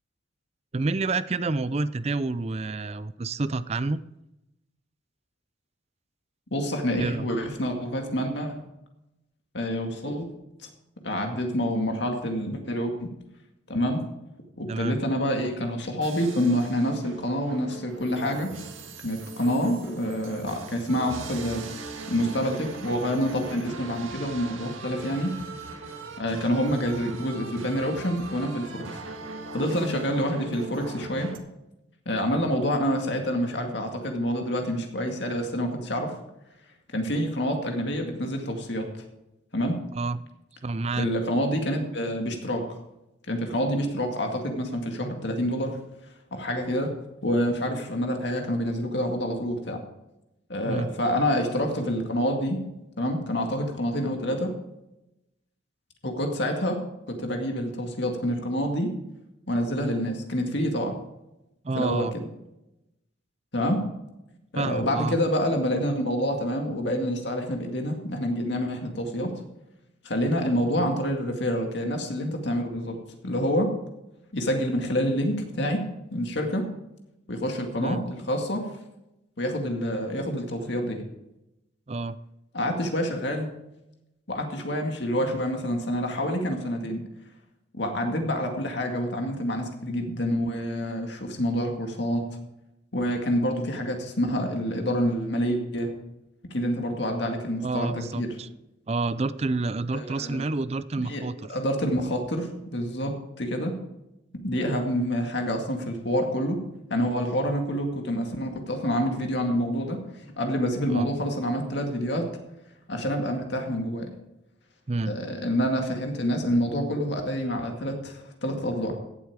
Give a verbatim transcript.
كمل لي بقى كده موضوع التداول و- وقصتك عنه. بص احنا ايه ايه رأيك؟ وقفنا لغاية ما انا آه، وصلت، عديت مو- مرحلة البكالوريوس. تمام. وابتديت تمام. انا بقى ايه، كانوا صحابي كنا احنا نفس القناة ونفس كل حاجة. كانت قناة آه، كان اسمها عصر المستهلك، وغيرنا طبعا الاسم بعد كده والموضوع اختلف يعني. آه، كانوا هما جايزين جزء في البانر اوبشن وانا في الفوركس. فضلت انا شغال لوحدي في الفوركس شوية. آه، عملنا موضوع انا ساعتها، انا مش عارف، اعتقد الموضوع دلوقتي مش كويس يعني، بس انا ما كنتش اعرف. كان في قنوات أجنبية بتنزل توصيات. تمام. اه، طب معاك. القنوات دي كانت ب- باشتراك. كانت القنوات دي باشتراك أعتقد مثلا في الشهر ب ثلاثين دولار أو حاجة كده، ومش عارف مدى الحياة كانوا بينزلوا كده عروض على طول وبتاع. آه، مم. فأنا اشتركت في القنوات دي. تمام. كان أعتقد قناتين أو ثلاثة. وكنت ساعتها كنت بجيب التوصيات من القنوات دي وأنزلها للناس، كانت فري طبعا في الأول اه، كده. تمام. آه، فاهمك. بعد اه. كده بقى لما لقينا الموضوع تمام وبقينا نشتغل احنا بايدينا ان احنا نجي- نعمل احنا التوصيات، خلينا الموضوع عن طريق الريفيرال، كان نفس اللي انت بتعمله بالظبط، اللي هو يسجل من خلال اللينك بتاعي من الشركة ويخش القناة مم. الخاصة وياخد ال ياخد التوصيات دي. اه. قعدت شوية شغال، وقعدت شوية مش اللي هو شوية مثلا سنة، لا حوالي كانوا سنتين. وعديت بقى على كل حاجة واتعاملت مع ناس كتير جدا وشفت موضوع الكورسات. وكان برضو في حاجات اسمها الإدارة المالية. أكيد أنت برضو عدى عليك اه، المصطلح ده كتير. بالظبط. اه، إدارة ال... إدارة رأس آه، المال وإدارة دي المخاطر. إدارة المخاطر بالظبط كده. دي أهم حاجة أصلا في الحوار كله. يعني هو الحوار أنا كله كنت مقسمه، أنا كنت أصلا عامل فيديو عن الموضوع ده قبل ما أسيب اه. الموضوع خالص. أنا عملت ثلاث فيديوهات عشان أبقى مرتاح من جوايا. مم. آه، إن أنا فهمت الناس إن الموضوع كله هو قايم على ثلاث ثلاث أضلاع.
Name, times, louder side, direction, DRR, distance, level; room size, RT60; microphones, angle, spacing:
voice 1, 0.7-4.0 7.0-7.3 14.7-15.0 39.9-40.2 40.6-41.1 50.6-50.9 61.6-62.1 64.5-65.2 77.8-78.0 81.9-82.2 97.6-98.5 98.9-101.5 110.9-111.1 114.9-115.1, right 3 dB, 35° right, 16 dB, 0.5 m, -29 dB
voice 2, 6.5-8.6 9.5-10.3 11.0-13.1 13.7-14.0 14.6-18.5 19.0-21.6 22.1-25.4 26.2-29.0 29.5-31.3 32.1-36.1 36.9-38.9 39.5-39.8 41.0-42.6 43.3-45.8 46.3-46.9 47.2-49.8 50.5-52.6 53.0-54.5 56.0-56.8 57.1-58.9 59.5-61.0 61.8-62.2 63.5-63.8 64.5-69.3 70.0-73.0 73.2-73.7 74.3-75.8 76.1-76.7 77.3-78.7 79.4-81.1 82.5-83.5 84.3-87.0 87.7-92.3 92.9-95.9 96.5-98.3 99.9-100.5 101.0-101.2 101.5-103.7 104.4-106.6 106.9-110.0 110.4-112.3 112.9-114.1 115.1-119.0, equal, 60° left, 3 dB, 2.1 m, -27 dB
sound 1, 16.0-31.4, right 3 dB, 90° right, 1.8 m, -40 dB
16.5 x 8.2 x 4.9 m, 0.91 s
head